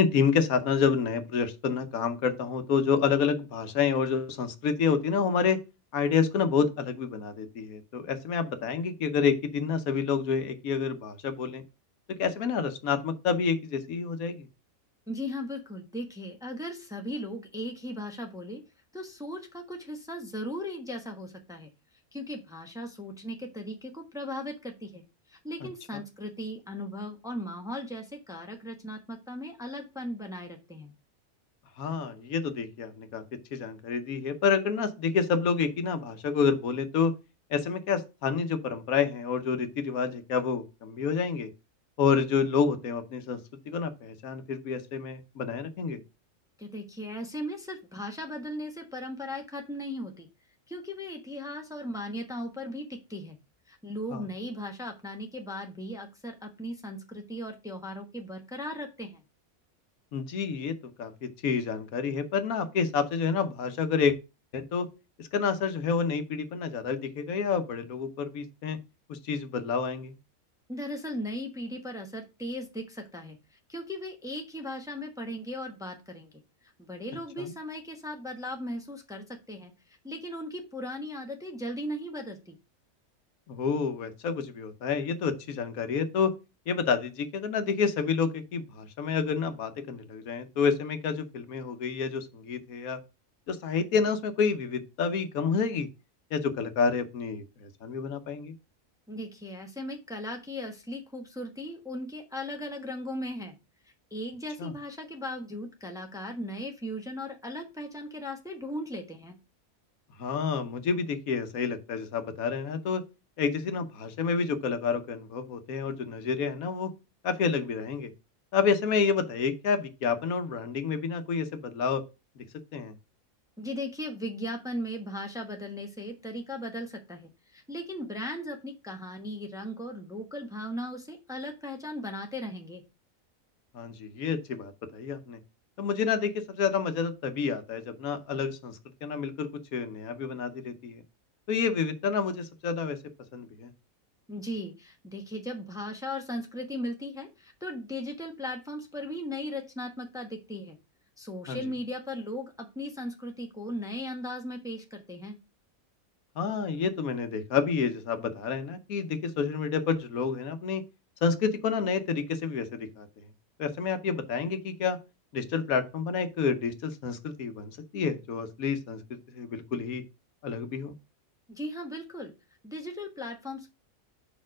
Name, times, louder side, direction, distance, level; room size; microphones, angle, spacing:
voice 1, 0.0-5.6 5.9-11.6 12.2-14.5 31.8-33.2 33.5-37.1 37.5-41.5 42.0-43.4 43.7-46.0 54.1-54.2 60.1-60.7 61.0-64.1 64.5-64.9 65.2-68.8 69.1-70.1 83.5-86.3 86.7-93.0 93.5-95.9 96.3-98.5 104.6-104.7 110.2-113.0 113.4-116.9 117.2-118.1 118.5-122.0 122.7-122.9 133.7-135.4 135.8-141.0 141.5-143.0 143.3-143.7 151.5-151.6 156.4-160.8 161.2-163.1 163.6-165.0 165.3-169.0 169.3-170.0 170.4-170.9, left 6 dB, 80° left, 1.3 m, -29 dB
voice 2, 15.1-18.6 18.9-21.7 22.1-25.0 25.3-30.9 46.6-50.3 50.7-53.4 53.7-59.2 70.7-73.4 73.7-76.3 76.8-79.7 80.0-82.5 99.1-103.6 104.1-109.4 123.6-132.8 144.3-150.8 151.2-155.4 171.5-172.3 172.6-173.7, left 1 dB, 5° right, 1.0 m, -37 dB
5.4 x 4.4 x 6.1 m
omnidirectional pair, 1.5 m